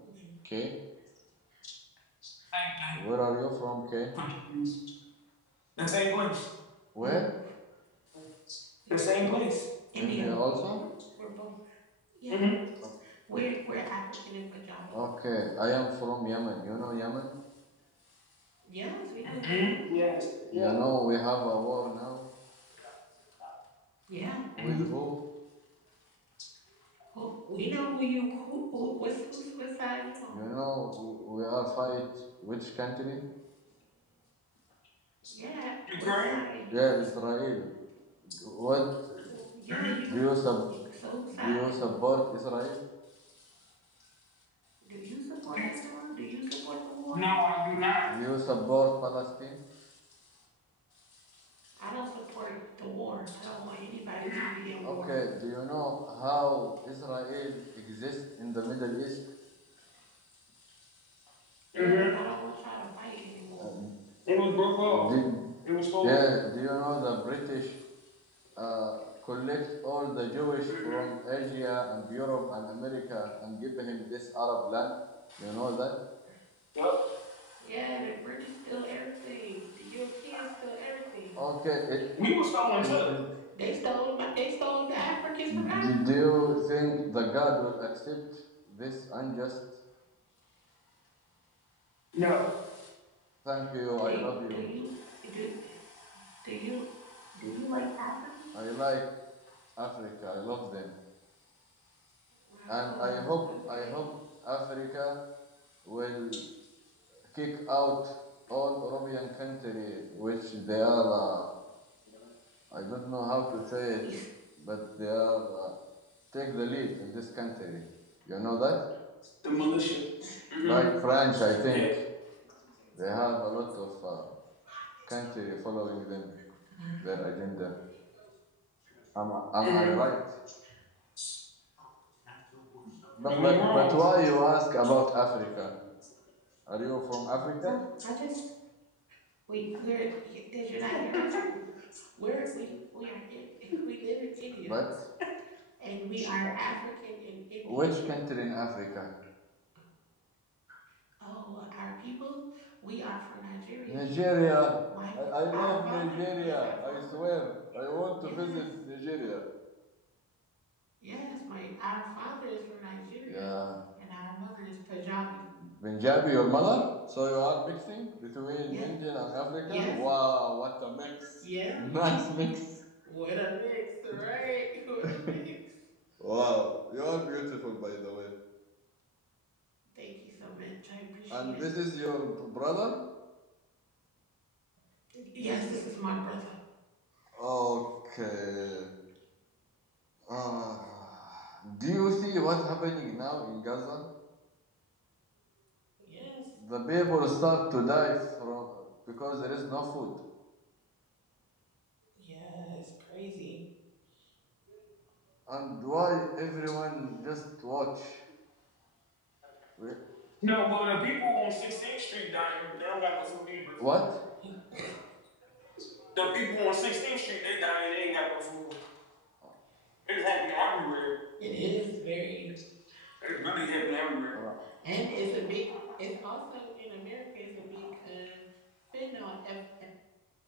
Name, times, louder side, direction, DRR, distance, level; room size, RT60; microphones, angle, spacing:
voice 1, 2.2-3.0 4.1-4.8 5.8-6.5 8.1-8.6 8.9-9.7 12.3-12.6 19.2-20.2 20.5-20.8 22.8-22.9 23.4-23.5 24.6-24.9 35.2-35.4 35.9-36.4 39.7-40.0 45.6-45.7 47.1-48.1 54.2-54.5 61.7-62.1 64.3-65.1 65.7-66.2 70.7-71.1 75.3-75.6 76.7-77.7 79.8-80.0 80.3-80.4 82.2-83.1 92.1-92.8 95.9-96.5 97.2-97.4 98.6-98.8 112.2-112.3 119.4-120.8 121.7-121.9 129.6-129.9 131.2-131.4 132.3-132.6 133.3-134.0 135.7-135.8 140.9-141.4 143.7-143.8 146.2-146.3 209.4-209.5 210.4-213.8 216.2-218.8 220.1-221.1 223.2-224.4, left 2 dB, 80° left, -2 dB, 1.8 m, -30 dB
voice 2, 3.0-4.2 6.9-7.3 10.0-10.8 14.8-17.4 20.5-22.2 24.6-25.2 30.3-32.0 32.4-33.2 36.7-37.7 38.2-39.3 40.1-40.9 41.3-42.8 48.1-49.6 54.8-59.2 63.6-63.9 64.8-65.5 66.0-67.7 68.6-74.9 75.4-75.9 81.4-82.0 82.8-83.2 85.5-88.4 88.7-89.6 93.4-94.6 98.5-99.0 99.8-100.9 102.7-103.4 103.7-104.1 104.4-105.2 105.9-106.4 107.3-108.2 108.5-111.4 112.7-114.0 114.6-115.7 116.3-117.8 118.3-118.8 120.6-121.8 122.9-124.3 125.1-126.3 127.0-127.7 129.1-130.2 133.2-135.7 136.7-137.7 144.6-145.1 147.6-149.1 150.7-150.8 153.9-154.8 155.2-159.4 163.3-163.8 165.8-171.3 171.8-172.6 175.0-175.1 176.2-178.3 181.3-183.0 187.3-188.9 190.3-194.1 196.6-198.9 199.2-200.1 205.5-208.2 209.8-210.2 213.8-214.2 219.4-219.5 224.3-224.5, right 1 dB, 10° right, -1 dB, 1.2 m, -31 dB
voice 3, 9.9-10.3 10.7-10.9 11.2-11.8 12.2-12.5 13.0-15.0 18.7-20.3 24.1-24.4 27.0-30.4 35.3-36.8 39.3-40.2 41.0-41.7 44.8-47.2 51.8-55.1 61.7-63.7 76.3-76.4 77.6-81.4 82.8-82.9 83.5-86.9 92.2-92.5 94.0-94.9 95.2-95.8 96.4-96.8 97.3-98.1 98.4-98.5 102.5-103.9 114.0-114.3 120.2-120.6 123.2-123.6 124.7-125.3 126.8-127.1 128.1-128.3 130.6-130.8 133.1-133.3 137.6-138.5 139.5-141.6 142.0-144.8 145.8-147.9 151.2-154.1 154.9-155.1 155.5-157.2 158.2-158.7 161.0-163.5 164.0-165.4 168.6-168.9 169.7-170.0 171.4-171.9 173.1-175.5 180.0-181.6 185.1-186.5 196.0-196.5 202.2-203.6 204.7-204.8 212.8-212.9 214.4-215.1 215.6-216.1 221.4-222.5 222.9-223.2 224.6-225.7 226.0-228.4 228.9-229.8, right 2 dB, 55° right, -2 dB, 2.0 m, -38 dB
8.8 x 4.0 x 3.6 m, 1.1 s
wide cardioid pair, 155°, 38 cm